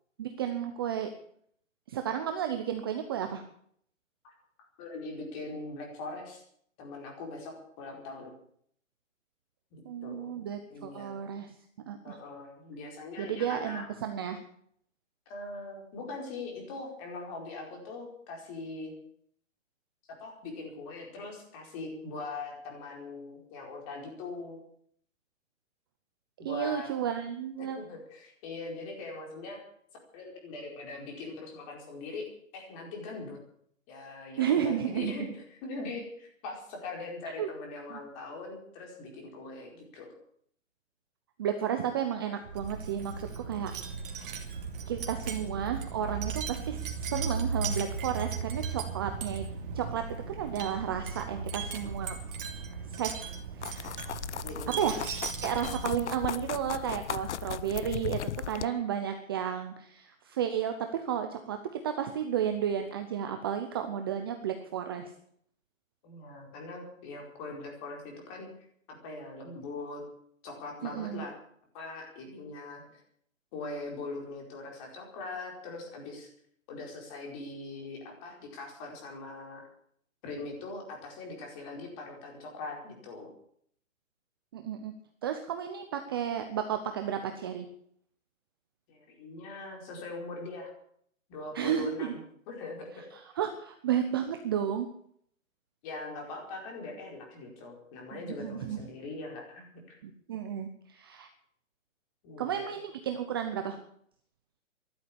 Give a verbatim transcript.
bikin kue. Sekarang kamu lagi bikin kuenya kue apa? Aku lagi bikin Black Forest. Teman aku besok ulang tahun. Gitu. Oh, Black Forest. Uh, uh, biasanya jadi dia emang pesen ya? Uh, bukan sih, itu emang hobi aku tuh kasih apa bikin kue terus kasih buat teman yang ulta gitu. Iya, lucu banget. Iya, jadi kayak maksudnya sebenarnya daripada bikin terus makan sendiri, eh nanti gendut. Ya, ya jadi, jadi pas sekalian cari teman yang ulang tahun terus bikin kue gitu. Black Forest tapi emang enak banget sih, maksudku kayak kita semua orang itu pasti seneng sama Black Forest karena coklatnya, coklat itu kan adalah rasa yang kita semua safe, apa ya, kayak rasa paling aman gitu loh. Kayak kalau strawberry itu tuh kadang banyak yang fail, tapi kalau coklat tuh kita pasti doyan-doyan aja, apalagi kalau modelnya Black Forest. Iya, karena ya kue Black Forest itu kan apa ya, lembut, coklat banget lah, apa ininya kue bolunya itu rasa coklat, terus abis udah selesai di apa di cover sama krim itu atasnya dikasih lagi parutan coklat gitu. Mm-mm. Terus kamu ini pakai bakal pakai berapa cherry? Cherrynya sesuai umur dia dua puluh enam. Hah, banyak banget dong. Ya nggak apa-apa kan, nggak enak gitu. Namanya juga teman sendiri ya nggak. Mm-mm. Kamu emang ini bikin ukuran berapa?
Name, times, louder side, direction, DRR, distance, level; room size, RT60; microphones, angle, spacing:
voice 1, 0.2-1.1 1.9-3.4 9.9-11.5 11.9-12.2 13.2-14.4 26.4-27.8 34.4-35.3 37.4-37.5 37.9-38.0 41.4-43.7 44.9-49.4 49.7-52.2 52.9-54.1 54.7-55.0 55.4-58.2 58.5-65.1 70.8-71.3 84.5-84.9 85.2-87.7 91.5-92.1 93.4-94.9 98.1-98.8 100.0-101.3 102.4-103.8, right 9 dB, 20° right, 6 dB, 0.6 m, -32 dB
voice 2, 4.8-6.4 6.8-8.3 9.7-10.3 10.7-11.2 12.0-13.9 15.3-18.9 20.2-24.6 26.4-26.9 27.6-29.6 30.1-32.3 32.5-33.4 33.9-40.1 54.4-54.8 66.0-68.5 68.9-70.0 70.4-71.3 71.7-73.0 73.5-76.3 76.7-79.6 80.2-83.3 88.9-90.7 91.3-93.0 95.8-100.0 102.2-102.7, left 3 dB, 25° left, 1 dB, 4.7 m, -41 dB
Wind chime, 42.4-56.2, right 5 dB, 40° right, 3.0 m, -37 dB
sound 1, 53.6-58.7, left 9 dB, 60° left, 0.8 m, -37 dB
14.5 x 12.0 x 8.6 m, 0.65 s
hypercardioid pair, 160°, 39 cm